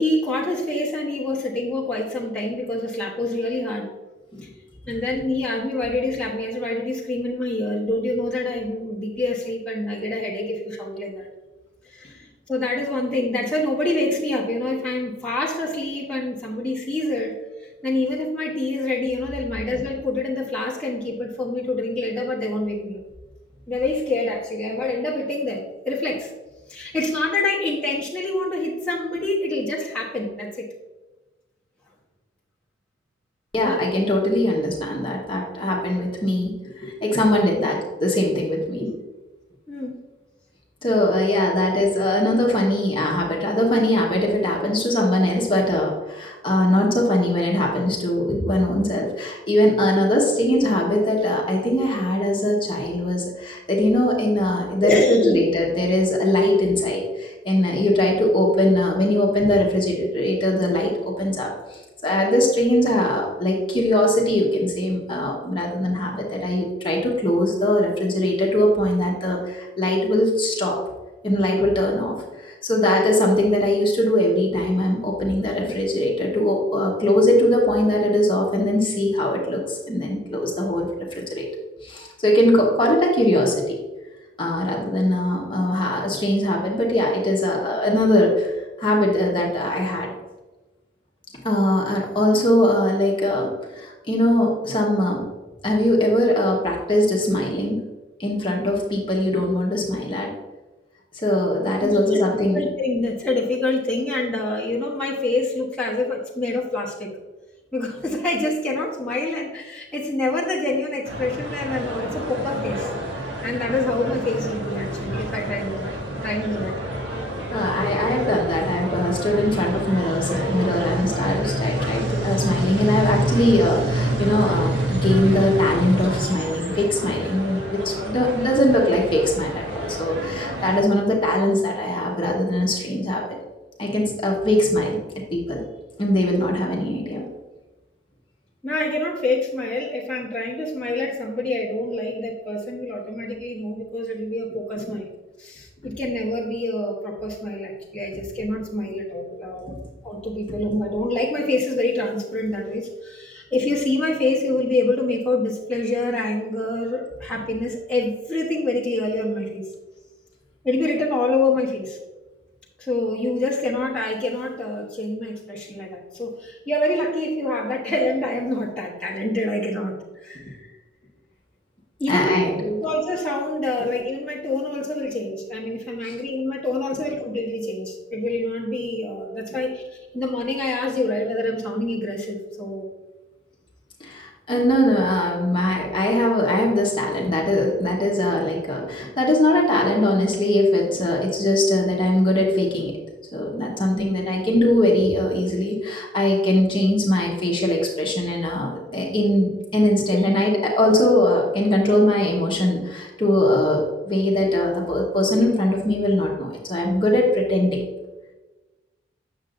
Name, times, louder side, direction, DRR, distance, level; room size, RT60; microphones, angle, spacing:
voice 1, 0.0-3.9 4.9-11.3 11.9-12.2 12.5-17.3 17.6-23.0 23.7-26.3 26.7-30.7 33.6-33.8 38.8-38.9 39.7-40.0 54.8-55.4 101.8-102.2 102.5-107.1 107.7-112.9 113.4-115.9 116.2-116.7 138.6-145.0 145.4-149.7 150.0-159.6 160.6-162.0 162.8-170.7 172.0-179.8 180.1-182.9 193.9-194.1 199.1-199.2 200.1-200.3 200.9-201.0, left 2 dB, 5° left, -6 dB, 1.2 m, -26 dB
voice 2, 33.5-38.9 40.8-70.8 71.2-81.5 81.8-83.8 84.4-90.1 91.4-95.3 95.6-97.8 98.2-100.3 101.1-102.6 117.5-133.2 133.8-135.0 135.3-135.6 136.0-137.2 148.8-148.9 172.1-172.8 176.0-176.1 184.0-192.9 193.3-207.8, left 1 dB, 25° left, -2 dB, 1.1 m, -21 dB
sound 1, 111.0-130.8, right 1 dB, 70° right, 1.7 m, -27 dB
8.2 x 6.8 x 2.6 m, 1.1 s
head